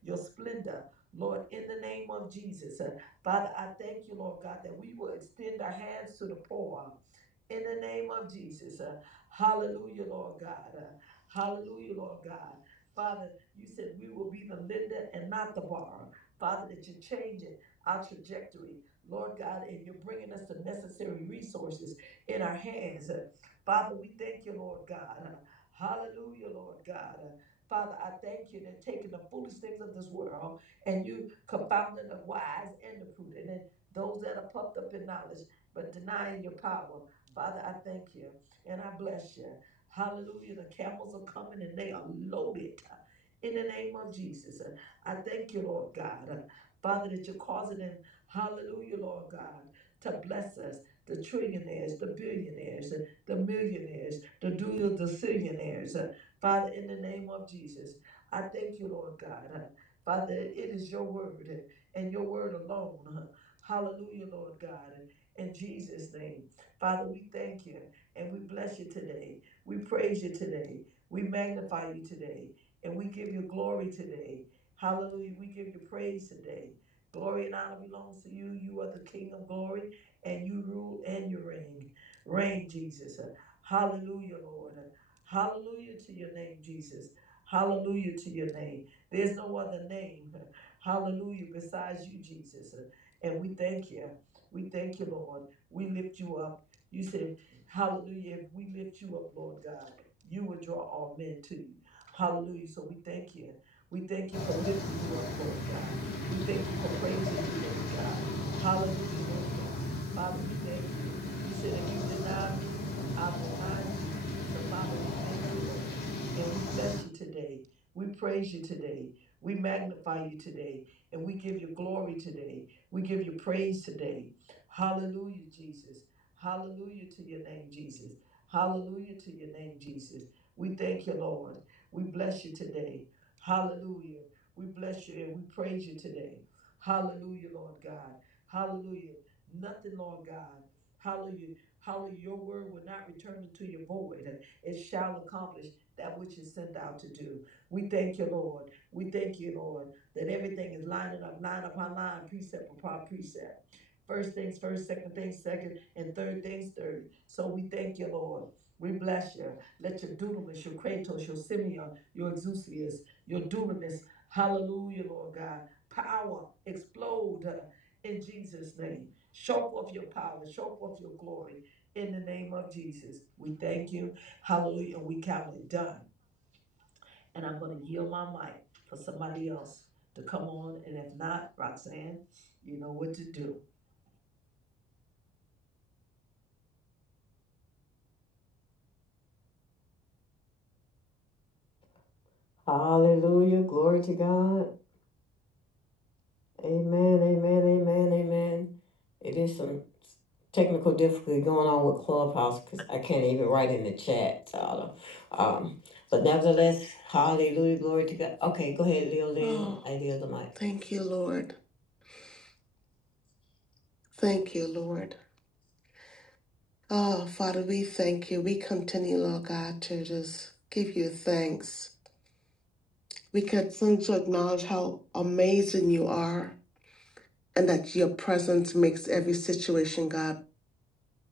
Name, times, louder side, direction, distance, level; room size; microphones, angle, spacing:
voice 1, 0.0-0.8 1.1-7.2 7.5-13.3 13.5-17.5 17.8-18.7 19.1-27.3 27.7-31.2 31.5-33.6 33.9-35.4 35.7-37.0 37.4-38.3 38.6-42.7 43.4-50.8 51.1-65.0 65.4-70.8 71.1-72.5 72.8-74.4 74.8-76.7 77.1-94.1 94.5-95.4 95.7-96.5 96.9-99.9 100.2-111.1 111.4-112.8 113.1-114.2 114.5-116.0 116.3-117.6 117.9-119.1 119.4-126.0 126.4-128.1 128.5-130.2 130.6-133.0 133.4-134.2 134.6-136.4 136.8-138.1 138.5-139.1 139.5-140.6 141.0-141.5 141.8-145.7 146.0-149.9 150.1-157.0 157.3-158.4 158.8-161.9 162.1-163.0 163.3-165.6 165.9-167.6 168.0-169.1 169.3-176.0 177.0-178.5 178.9-179.8 180.2-183.5, right 4 dB, 45° right, 5.5 m, -38 dB
sound 1, 104.3-117.0, left 1 dB, 70° left, 7.7 m, -35 dB
voice 2, 192.7-194.7 196.6-198.7 199.2-199.8 200.5-205.7 206.1-210.5, left 3 dB, 30° left, 4.6 m, -26 dB
voice 3, 209.4-209.8 210.6-211.5 212.1-212.3 214.2-215.1 216.9-221.9 223.3-226.5 227.6-230.4, left 1 dB, 5° left, 2.0 m, -29 dB
14.0 x 12.5 x 2.3 m
cardioid pair, 110°, 17 cm